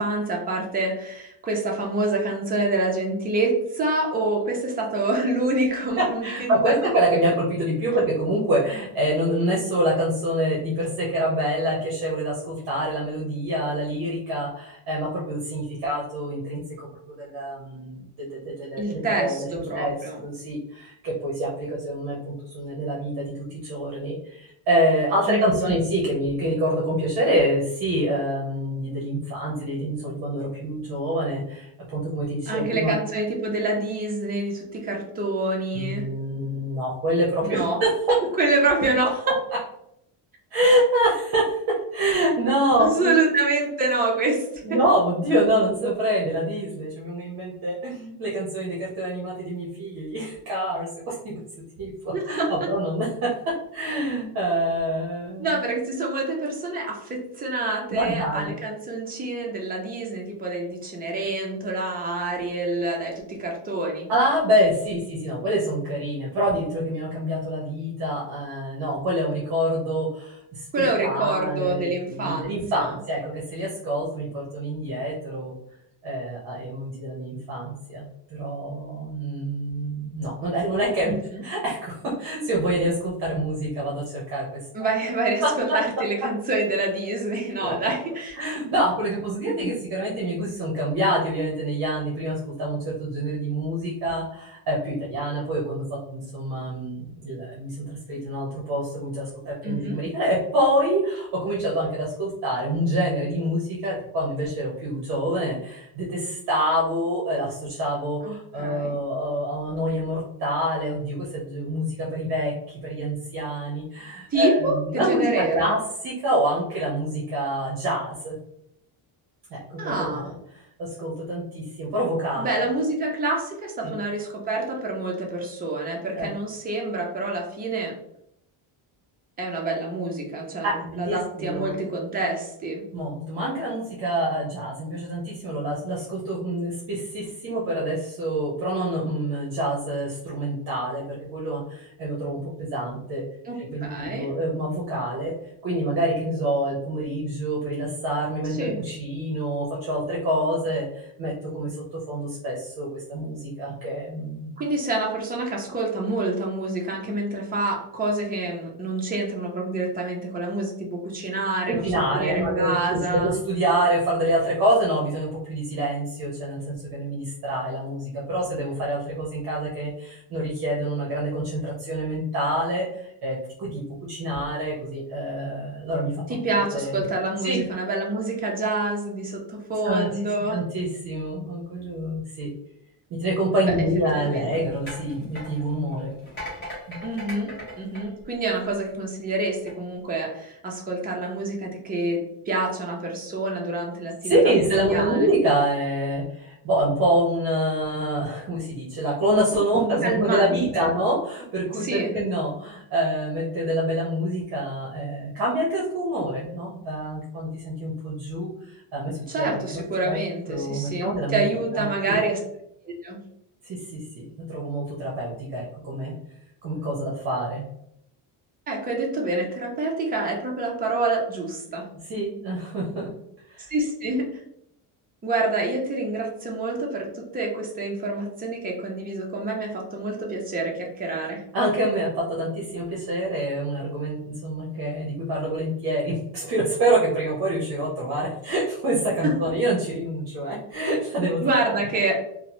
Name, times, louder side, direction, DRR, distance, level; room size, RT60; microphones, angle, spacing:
voice 1, 0.0-6.7 18.8-20.2 25.3-25.7 32.5-36.1 37.4-37.8 38.4-39.2 42.8-44.8 52.1-52.5 55.4-64.1 70.7-72.9 81.0-81.4 84.7-88.6 99.6-100.0 108.2-108.9 114.3-115.7 119.8-120.3 122.4-127.9 129.4-132.8 143.5-144.3 148.5-148.8 154.6-163.4 176.3-180.6 183.6-183.7 184.1-184.5 187.0-194.5 194.9-195.3 199.7-200.9 201.8-202.1 209.3-212.4 212.8-213.2 218.7-221.8 223.7-224.4 225.2-231.4 239.2-239.3 241.4-242.2, right 2 dB, 20° right, -1 dB, 0.4 m, -27 dB
voice 2, 6.0-19.5 19.7-19.9 20.2-32.9 35.7-38.2 40.5-43.1 44.6-51.4 51.8-53.3 53.7-55.6 57.9-58.5 64.1-70.7 71.0-75.5 76.0-81.1 81.4-84.6 85.4-85.8 87.6-87.7 88.4-115.8 116.0-118.4 119.5-122.7 123.8-123.9 126.2-126.3 130.6-131.8 132.9-143.2 143.6-145.3 145.6-151.7 152.1-154.5 161.7-173.8 174.1-176.1 176.7-177.0 177.4-177.6 179.8-180.1 180.5-182.5 183.1-186.1 186.9-187.0 194.2-210.2 210.5-211.4 211.7-212.1 213.6-216.1 216.6-217.6 222.1-223.1 223.5-223.7 231.5-234.2 234.4-241.5, right 1 dB, 50° right, -4 dB, 0.7 m, -26 dB
sound 1, 184.1-188.9 189.5-189.7, equal, 20° left, 0.9 m, -40 dB
2.7 x 2.1 x 2.9 m, 0.75 s
cardioid pair, 160°, 49 cm